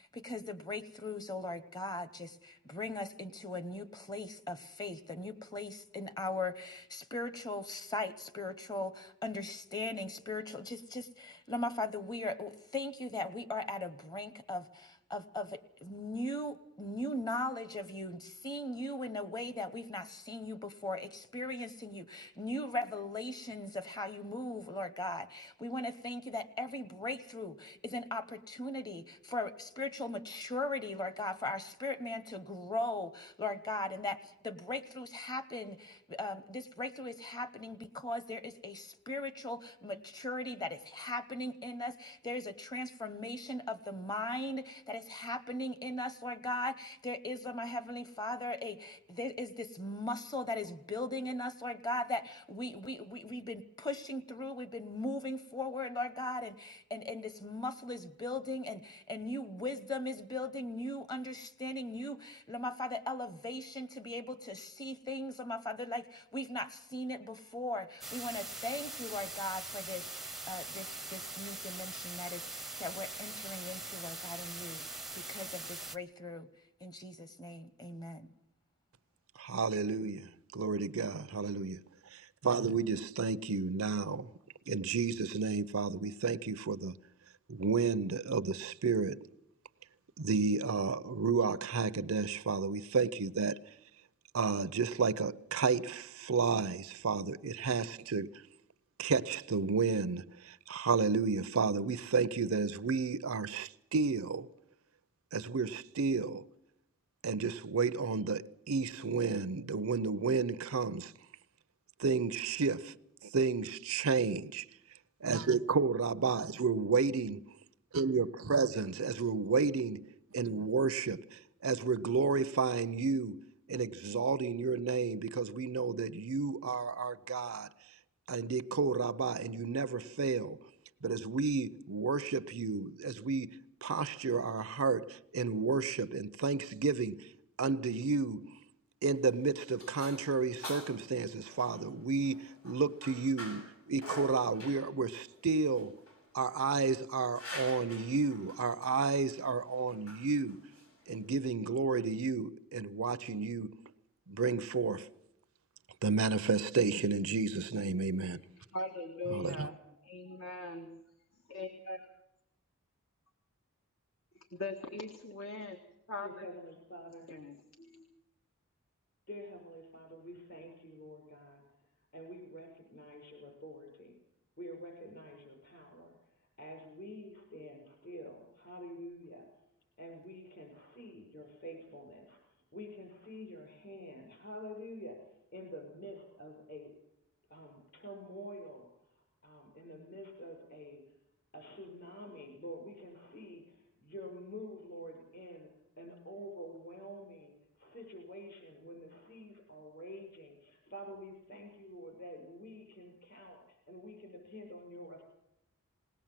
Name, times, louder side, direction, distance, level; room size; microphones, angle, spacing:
voice 1, 0.0-74.8 75.1-76.5 76.8-78.3, left 2 dB, 20° left, 0.9 m, -39 dB
sound 1, 68.0-76.0, right 2 dB, ahead, 0.7 m, -42 dB
voice 2, 79.4-81.8 82.1-84.3 84.7-86.9 87.5-89.3 90.2-93.6 94.3-98.3 99.0-104.5 105.3-106.5 107.2-111.1 112.0-113.0 113.2-114.7 115.2-117.5 117.9-120.0 120.3-123.4 123.7-127.7 128.3-130.6 131.0-137.3 137.6-138.5 139.0-146.0 146.3-150.6 151.1-153.8 154.3-155.1 156.0-158.4 159.3-159.7, right 4 dB, 80° right, 0.7 m, -32 dB
sound 2, 139.0-151.4, left 1 dB, 90° left, 7.3 m, -49 dB
voice 3, 158.7-159.8 160.1-160.9 161.5-162.0 164.5-165.8 166.1-166.3 167.3-168.1, left 2 dB, 70° left, 1.8 m, -40 dB
voice 4, 166.2-167.3 169.3-174.2 174.6-176.2 176.6-179.5 180.0-182.4 182.7-185.2 185.5-186.9 187.5-191.0 191.5-195.7 196.0-205.2, equal, 50° left, 6.7 m, -48 dB
20.5 x 18.5 x 7.5 m
head